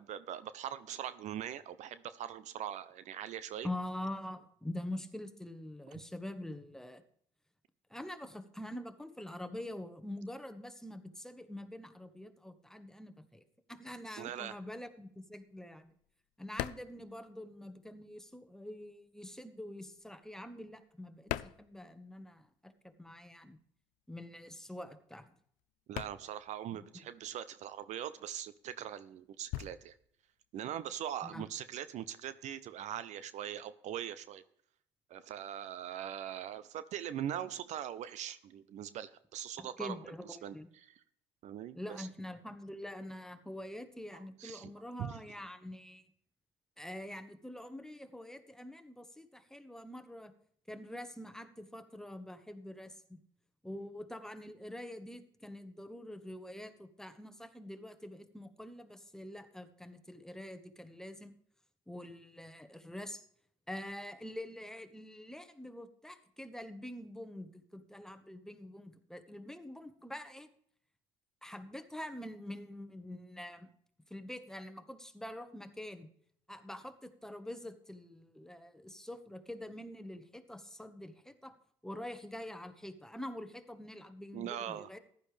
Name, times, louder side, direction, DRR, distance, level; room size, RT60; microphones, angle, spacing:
voice 1, 0.0-3.7 14.2-14.5 25.9-29.9 30.5-34.4 35.1-40.0 40.2-40.6 40.8-40.9 41.4-42.1 44.1-44.7 45.0-45.2 84.3-84.9, right 10 dB, 60° right, 14 dB, 0.6 m, -41 dB
voice 2, 3.6-7.0 7.9-13.4 13.7-15.9 16.4-22.7 23.0-23.6 24.1-25.3 31.2-31.4 39.6-40.7 41.7-46.0 46.8-50.3 50.7-53.2 53.6-61.3 61.9-63.2 63.7-70.5 71.4-73.7 74.1-76.1 76.5-81.5 81.8-85.0, left 1 dB, 5° left, 9 dB, 1.3 m, -45 dB
sound 1, 15.1-18.1 18.4-22.5 22.8-31.5, left 17 dB, 75° left, 0.4 m, -45 dB
14.5 x 10.5 x 3.3 m, 0.65 s
hypercardioid pair, 60°, 13 cm